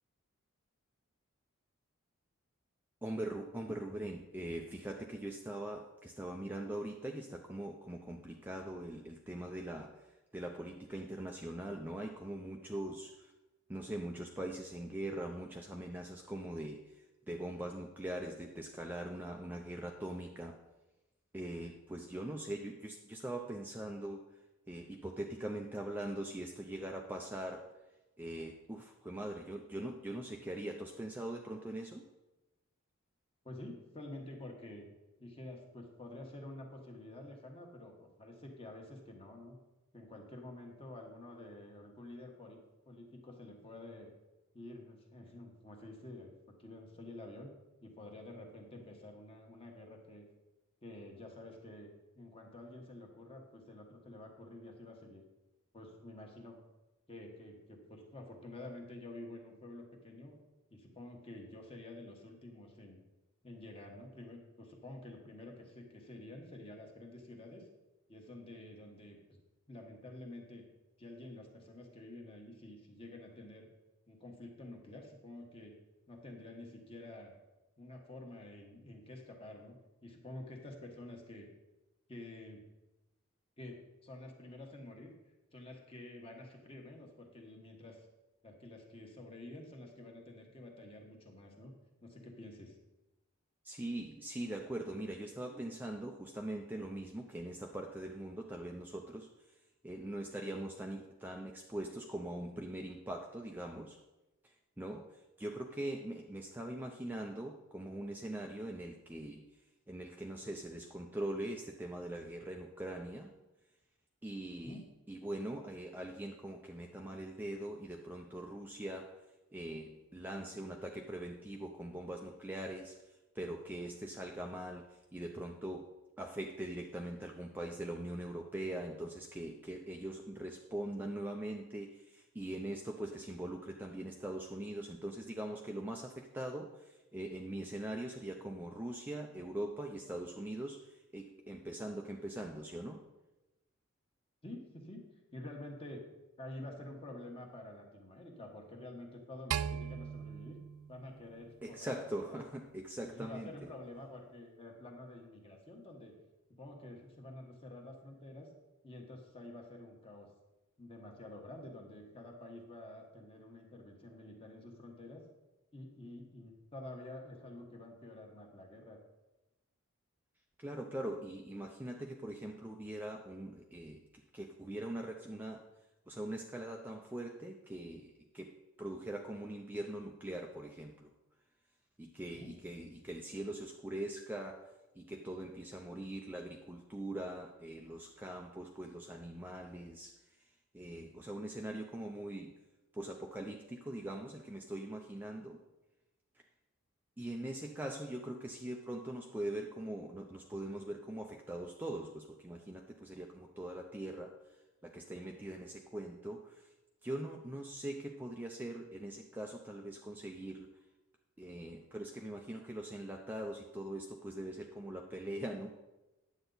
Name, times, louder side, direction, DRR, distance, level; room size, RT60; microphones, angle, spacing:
voice 1, 3.0-13.3 13.7-20.6 21.3-24.2 24.7-27.7 28.2-32.0 93.6-99.6 99.8-104.0 104.4-109.4 109.9-113.3 114.2-114.8 115.1-119.2 119.5-125.9 126.2-143.0 151.6-153.7 170.6-175.6 176.1-181.1 182.0-190.4 190.7-192.6 192.9-195.6 196.3-196.4 197.2-206.7 207.0-210.7 211.4-215.7, right 1 dB, 10° right, 2 dB, 0.5 m, -42 dB
voice 2, 33.4-34.9 35.2-39.6 39.9-42.6 42.9-44.1 44.5-47.5 47.8-50.3 50.8-55.2 55.7-56.6 57.1-60.3 60.7-63.0 63.4-67.7 68.1-69.2 69.7-70.7 71.0-73.7 74.1-75.8 76.1-77.3 77.8-81.5 82.1-82.6 83.6-85.1 85.5-88.1 88.4-91.7 92.0-92.8 114.6-114.8 144.4-145.1 145.3-146.0 146.4-150.6 150.9-152.4 153.0-156.1 156.6-158.5 158.8-160.3 160.8-165.2 165.7-169.0 182.3-182.5 195.4-195.5, left 1 dB, 25° left, 2 dB, 1.4 m, -49 dB
sound 1, 149.5-151.9, right 8 dB, 80° right, 0.3 m, -39 dB
9.9 x 8.0 x 4.0 m, 1.0 s
head